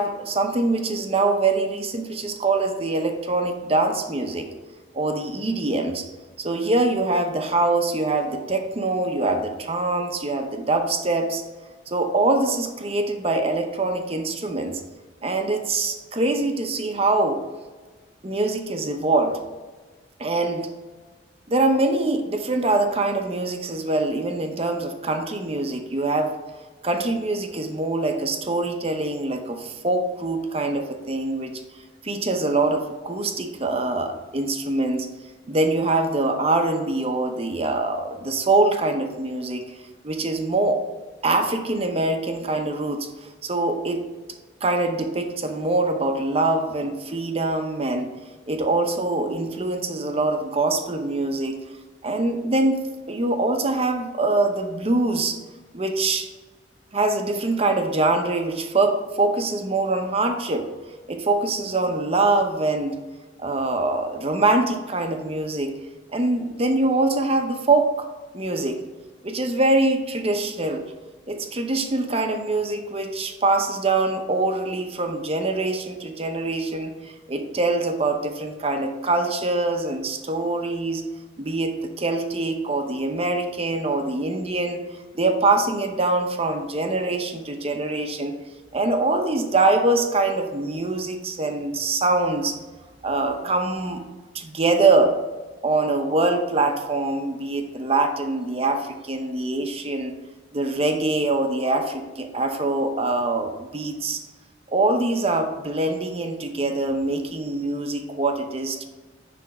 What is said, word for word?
Something which is now very recent, which is called as the electronic dance music or the E D Ms. So here you have the house, you have the techno, you have the trance, you have the dubsteps. So all this is created by electronic instruments, and it's crazy to see how music has evolved. And there are many different other kind of musics as well. Even in terms of country music, you have country music is more like a storytelling, like a folk root kind of a thing, which features a lot of acoustic uh, instruments. Then you have the R and B or the uh, the soul kind of music, which is more African American kind of roots. So it kind of depicts more about love and freedom, and it also influences a lot of gospel music. And then you also have uh, the blues, which has a different kind of genre, which fo focuses more on hardship. It focuses on love and uh, romantic kind of music. And then you also have the folk music, which is very traditional. It's traditional kind of music which passes down orally from generation to generation. It tells about different kind of cultures and stories, be it the Celtic or the American or the Indian. They are passing it down from generation to generation. And all these diverse kind of musics and sounds uh, come together on a world platform, be it the Latin, the African, the Asian, the reggae or the Afri Afro uh, beats. All these are blending in together, making music what it is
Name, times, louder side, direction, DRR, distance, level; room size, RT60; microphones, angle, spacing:
voice 1, 0.0-4.5 4.9-6.1 6.4-11.4 11.9-14.8 15.2-17.4 18.2-19.4 20.2-20.7 21.5-26.3 26.8-31.5 32.0-35.1 35.5-39.6 40.0-40.8 41.2-43.1 43.4-44.0 44.6-48.1 48.5-51.6 52.0-52.8 53.1-55.4 55.7-56.3 56.9-60.7 61.1-63.0 63.4-65.7 66.1-68.1 68.3-68.8 69.2-70.8 71.3-81.0 81.4-84.8 85.1-88.3 88.7-92.6 93.0-94.0 94.3-95.1 95.6-100.1 100.5-104.2 104.7-108.9, right 2 dB, 35° right, 5 dB, 0.8 m, -23 dB
10.5 x 3.4 x 4.8 m, 1.3 s
head